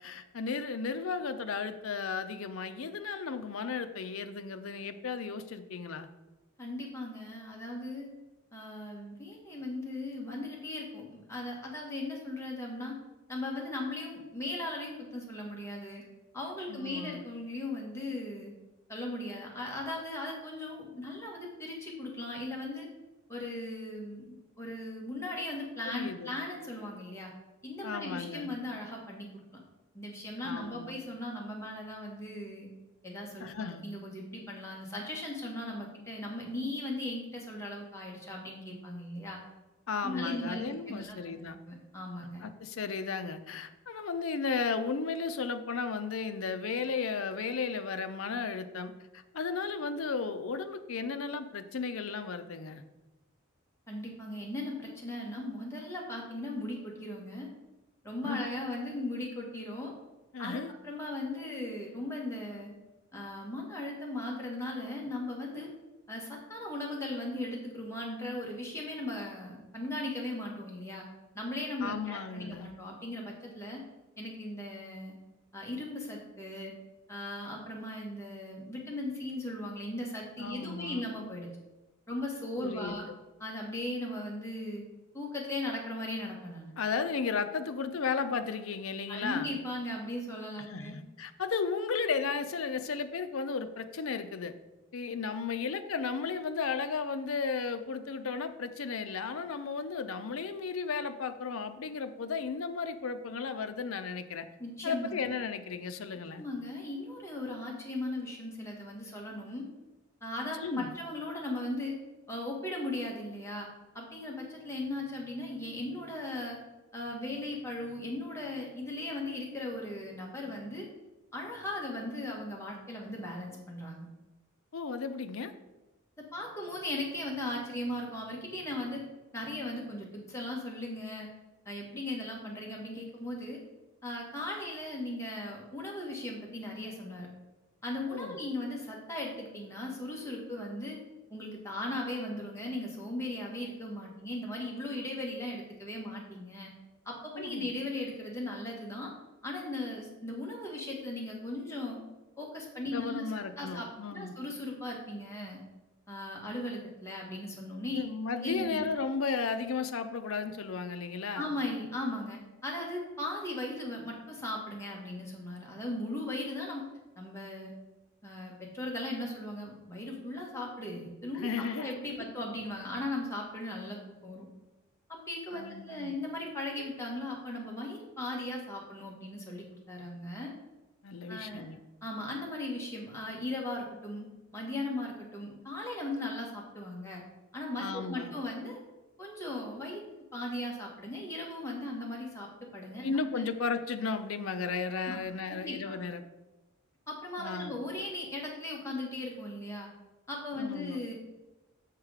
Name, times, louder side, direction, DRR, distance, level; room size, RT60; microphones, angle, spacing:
voice 1, 0.0-6.1 16.7-17.2 25.8-26.3 27.8-28.5 30.4-30.9 33.4-33.8 39.9-41.6 42.4-52.8 58.2-58.5 60.3-60.7 71.8-72.8 80.4-81.0 82.6-83.2 86.8-89.6 90.7-94.5 94.9-104.5 104.8-106.4 110.6-110.9 124.7-125.5 138.1-138.4 147.3-147.7 152.9-154.4 157.9-161.5 171.4-171.9 175.5-176.1 181.0-181.8 187.8-188.3 193.0-196.2 197.4-197.7 200.6-201.0, left 5 dB, 85° left, 9 dB, 0.6 m, -34 dB
voice 2, 6.6-8.1 8.5-12.9 13.3-16.0 16.3-18.5 18.9-22.9 23.3-27.3 27.6-29.6 29.9-32.7 33.0-39.4 40.0-41.4 41.7-42.4 53.9-57.5 58.0-59.9 60.4-62.7 63.1-65.7 66.1-71.0 71.3-73.8 74.2-75.1 75.5-76.7 77.1-81.5 82.1-83.0 83.4-84.8 85.1-86.7 89.1-91.0 104.6-105.3 106.4-109.7 110.2-112.0 112.3-113.7 113.9-116.6 116.9-120.9 121.3-124.1 126.2-129.0 129.3-131.3 131.6-133.6 134.0-137.3 137.8-141.0 141.3-146.7 147.0-149.1 149.4-152.0 152.4-153.3 153.6-155.6 156.1-158.0 158.4-158.9 161.3-166.8 167.2-167.7 168.2-174.5 175.1-180.5 181.3-181.6 182.0-184.3 184.5-187.2 187.5-188.8 189.2-190.0 190.3-193.4 195.1-195.2 195.5-195.9 197.1-199.9 200.3-201.1, left 1 dB, 15° left, -1 dB, 1.5 m, -38 dB
7.5 x 4.8 x 4.9 m, 1.1 s
head